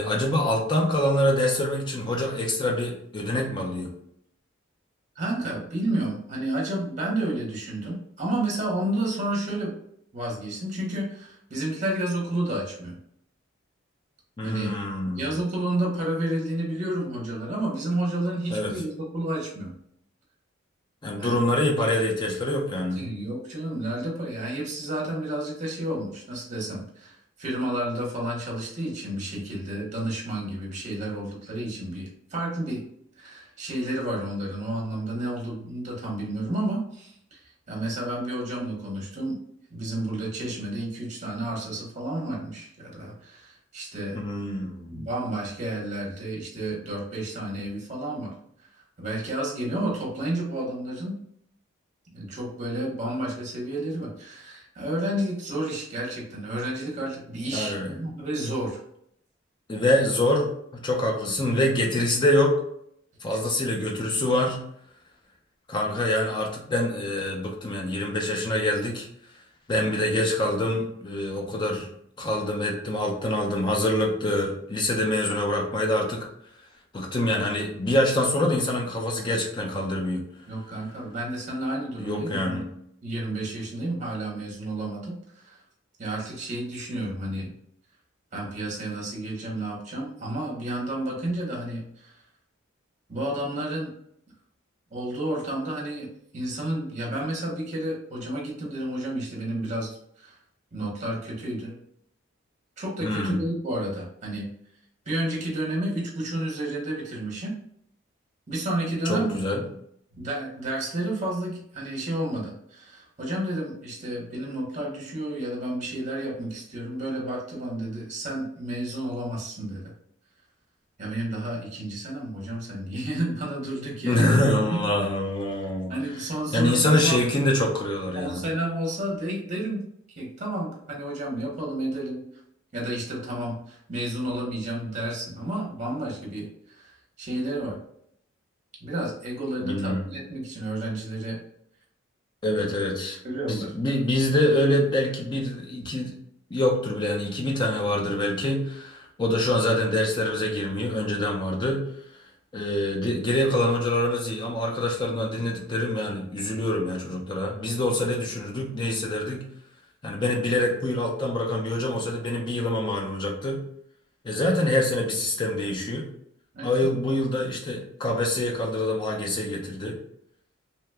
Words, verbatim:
Acaba alttan kalanlara ders vermek için hoca ekstra bir ödenek mi alıyor? Kanka bilmiyorum. Hani acaba ben de öyle düşündüm. Ama mesela onda da sonra şöyle vazgeçtim. Çünkü bizimkiler yaz okulu da açmıyor. Hani yaz Hmm, okulunda para verildiğini biliyorum hocalara ama bizim hocaların hiçbir evet. yaz okulu açmıyor. Yani Hani durumları iyi, paraya da ihtiyaçları yok yani. yok canım nerede para? Yani hepsi zaten birazcık da şey olmuş. Nasıl desem? Firmalarda falan çalıştığı için bir şekilde danışman gibi bir şeyler oldukları için bir farklı bir şeyleri var onların. O anlamda ne olduğunu da tam bilmiyorum ama ya mesela ben bir hocamla konuştum. Bizim burada Çeşme'de iki üç tane arsası falan varmış ya da işte Hmm. bambaşka yerlerde işte dört beş tane evi falan var. Belki az geliyor ama toplayınca bu adamların çok böyle bambaşka seviyeleri var. Ya öğrencilik zor iş gerçekten. Öğrencilik artık bir iş Yani, ve zor. ve zor, çok haklısın ve getirisi de yok. Fazlasıyla götürüsü var. Kanka yani artık ben e, bıktım yani yirmi beş yaşına geldik. Ben bir de geç kaldım. E, o kadar kaldım ettim alttan aldım hazırlıktı. Lisede mezuna bırakmayı da artık bıktım yani. Hani bir yaştan sonra da insanın kafası gerçekten kaldırmıyor. Yok kanka ben de seninle aynı Yok durumdayım. yani. Ben yirmi beş yaşındayım hala mezun olamadım. Ya artık şeyi düşünüyorum hani ben piyasaya nasıl gireceğim ne yapacağım. Ama bir yandan bakınca da hani bu adamların olduğu ortamda hani insanın ya ben mesela bir kere hocama gittim dedim hocam işte benim biraz notlar kötüydü. Çok da kötü Hmm. değil bu arada. Hani bir önceki dönemi üç buçuğun üzerinde bitirmişim. Bir sonraki Çok dönem güzel. de- dersleri fazla hani şey olmadı. Hocam dedim işte benim notlar düşüyor ya da ben bir şeyler yapmak istiyorum. Böyle baktı bana dedi sen mezun olamazsın dedi. Ya benim daha ikinci senem hocam sen niye bana durduk yere Allah Allah. hani son Yani sınıf insanın son, şevkini de çok kırıyorlar son ya. senem olsa de, derim ki tamam hani hocam yapalım edelim ya da işte tamam mezun olamayacağım dersin ama bambaşka bir şeyleri var. Biraz egolarını tatmin Hmm. etmek için öğrencileri Evet, evet. görüyorlar. Biz, bi- bizde öyle belki bir iki yoktur bile yani iki bir tane vardır belki. O da şu an zaten derslerimize girmiyor. Önceden vardı. Ee, de- geriye kalan hocalarımız iyi ama arkadaşlarımdan dinlediklerim yani üzülüyorum ya çocuklara. Biz de olsa ne düşünürdük, ne hissederdik? Yani beni bilerek bu yıl alttan bırakan bir hocam olsaydı benim bir yılıma mal olacaktı. E zaten her sene bir sistem değişiyor. E Ama tabii. yıl- bu yılda işte K P S S'ye kaldırdı, A G S getirdi.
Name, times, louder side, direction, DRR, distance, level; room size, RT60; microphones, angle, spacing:
voice 1, 0.0-3.9 14.4-15.3 18.5-18.7 21.0-23.0 44.1-45.1 57.5-58.0 59.7-62.6 63.2-64.6 65.7-69.1 69.7-71.9 72.2-76.3 76.9-80.2 82.0-82.7 103.0-103.4 109.1-109.6 124.0-125.9 126.5-128.4 139.6-140.1 142.4-143.2 143.5-146.1 146.5-151.8 152.5-159.4 160.0-163.6 164.2-166.0 166.6-170.0, left 1 dB, 20° left, 1 dB, 0.5 m, -25 dB
voice 2, 5.2-9.7 10.1-13.0 14.4-14.7 15.1-19.7 21.2-21.4 22.9-32.8 33.2-37.4 37.7-39.4 39.7-44.2 44.9-48.3 49.0-51.2 52.1-58.8 63.4-63.5 80.5-82.6 83.0-85.6 86.0-87.5 88.3-92.1 93.1-93.9 94.9-96.1 96.3-100.3 100.7-101.7 102.8-104.5 105.1-107.6 108.5-109.4 110.2-119.9 121.0-124.3 124.8-124.9 125.9-127.2 128.1-129.8 130.1-132.2 132.7-137.8 138.8-141.4 142.6-142.7 143.2-143.7 166.5-166.9, right 1 dB, 35° right, -3 dB, 0.7 m, -31 dB
2.8 x 2.1 x 3.3 m, 0.70 s
head